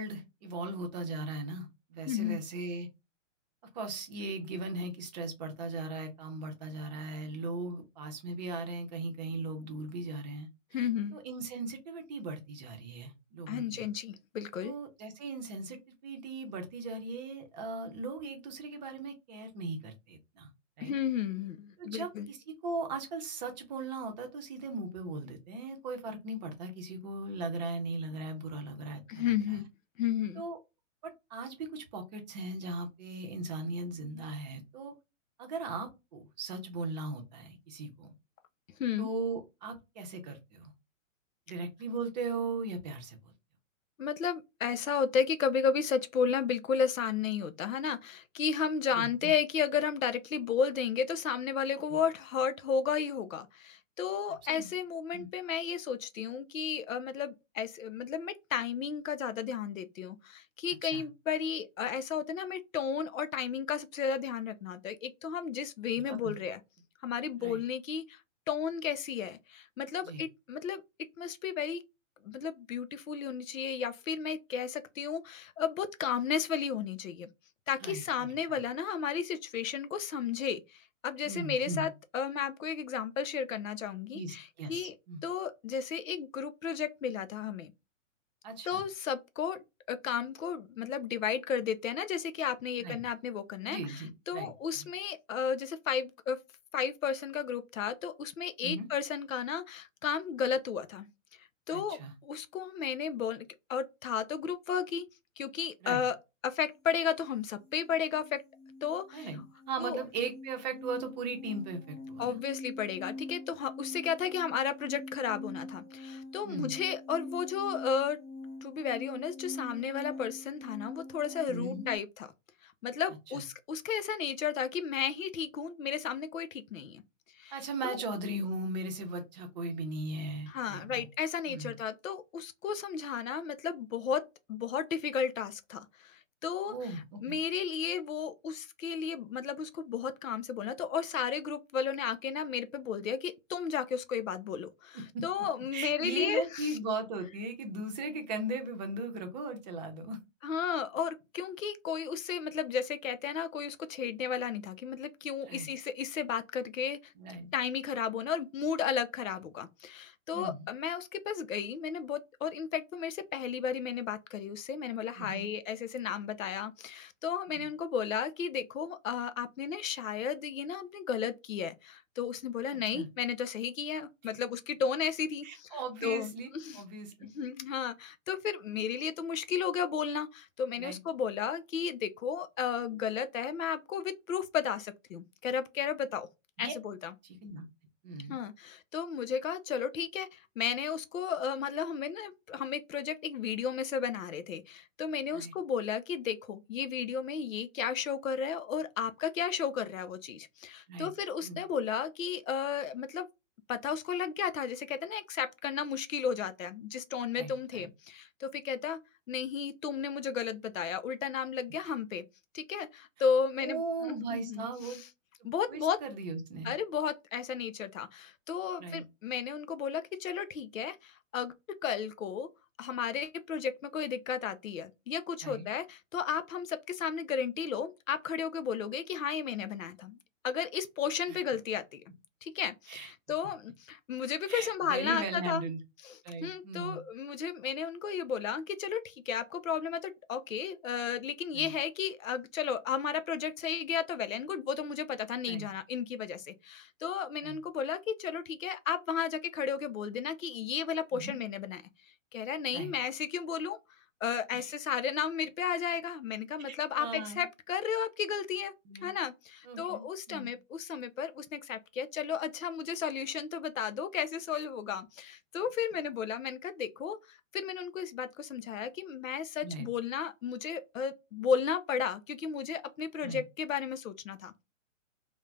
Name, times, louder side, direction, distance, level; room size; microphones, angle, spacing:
voice 1, 0.0-2.9 3.7-13.9 14.6-15.8 16.0-20.5 20.8-21.0 21.8-22.4 22.6-29.6 30.4-30.6 31.0-34.9 35.4-38.1 39.0-40.7 41.5-43.2 49.0-49.3 54.4-54.7 55.1-55.3 60.8-61.0 66.1-66.3 67.4-67.6 70.0-70.2 77.8-78.6 81.2-81.9 84.1-85.2 88.4-88.8 92.8-93.0 93.7-94.9 98.6-98.9 101.7-102.1 105.8-106.0 109.1-112.4 116.4-116.7 121.5-121.9 123.3-123.4 127.5-131.1 131.5-131.8 136.7-137.4 144.9-145.2 145.7-150.2 155.5-155.7 157.2-157.5 160.3-160.7 165.2-165.5 167.5-167.7 172.7-173.1 174.3-174.4 175.4-176.5 176.7-177.3 180.8-181.0 186.6-186.7 187.2-187.7 188.0-188.4 195.3-195.5 200.9-201.1 201.4-201.6 207.4-207.9 213.6-215.0 215.4-216.7 218.8-219.0 225.4-225.7 231.3-231.4 232.9-233.1 234.5-235.8 236.2-237.0 241.5-241.7 245.5-245.7 247.4-247.6 251.1-251.3 252.7-252.9 254.5-254.7 256.7-257.4 258.9-259.1 259.6-260.5 269.6-269.9 273.2-273.4, right 3 dB, 35° right, 0.6 m, -38 dB
voice 2, 2.1-2.4 10.7-11.2 13.5-14.7 20.8-22.3 29.1-29.7 30.0-30.4 38.8-39.1 44.0-66.6 67.0-68.2 68.5-71.8 72.2-77.3 77.7-84.9 85.2-87.7 88.6-89.6 89.9-96.4 96.7-101.1 101.7-105.0 105.4-106.2 106.4-108.4 108.8-109.3 109.8-110.0 112.2-118.2 118.6-122.3 122.6-127.0 127.4-127.5 127.8-128.0 130.5-136.7 137.2-146.8 150.4-157.1 157.5-176.8 177.3-186.3 186.6-187.1 188.3-203.3 203.7-209.0 209.3-212.3 212.5-215.1 215.4-216.0 216.6-221.5 221.8-222.5 222.8-230.2 230.4-232.0 232.4-235.7 236.0-251.8 252.3-253.8 254.2-258.7 259.0-274.6, left 7 dB, 85° left, 0.6 m, -33 dB
sound 1, 107.6-122.0, left 2 dB, 15° left, 0.6 m, -45 dB
2.4 x 2.1 x 3.1 m
hypercardioid pair, 145°, 39 cm